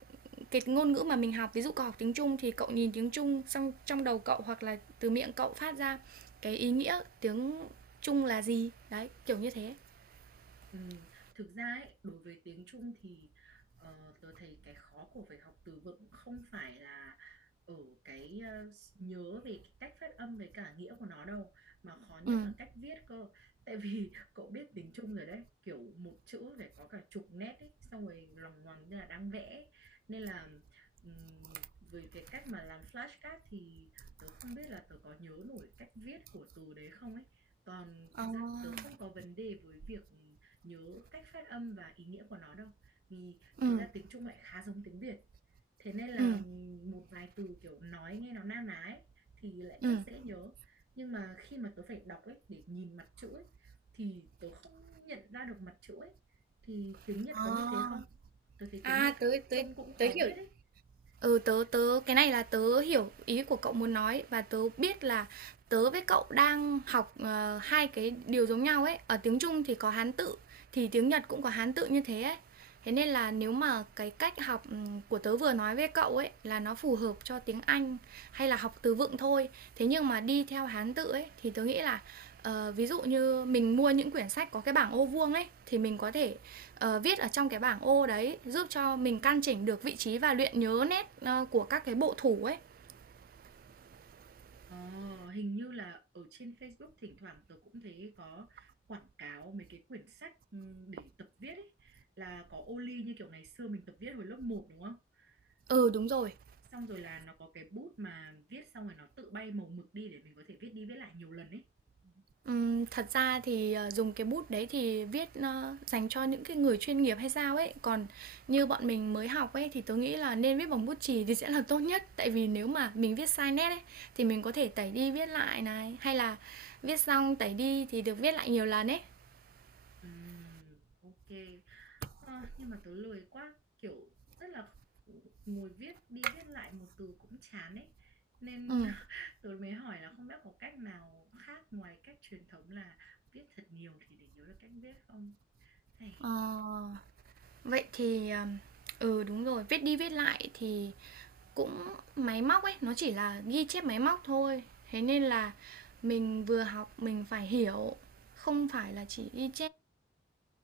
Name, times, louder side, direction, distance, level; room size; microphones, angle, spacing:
voice 1, 0.4-7.7 8.0-9.8 22.3-22.5 38.2-38.9 43.6-43.9 46.2-46.4 49.8-50.0 57.4-58.0 58.8-59.6 60.0-60.3 61.2-94.7 105.7-106.3 112.5-129.1 136.2-136.3 138.7-139.0 146.2-147.0 147.6-151.3 151.6-158.0 158.4-159.7, right 6 dB, 55° right, 0.3 m, -32 dB
voice 2, 10.7-45.2 45.8-56.1 56.6-58.1 58.6-59.1 59.5-60.5 94.7-105.5 106.7-111.6 112.0-112.2 130.0-133.5 133.8-134.1 134.4-134.7 135.1-146.4, right 2 dB, 70° right, 0.7 m, -47 dB
6.2 x 3.1 x 5.6 m
head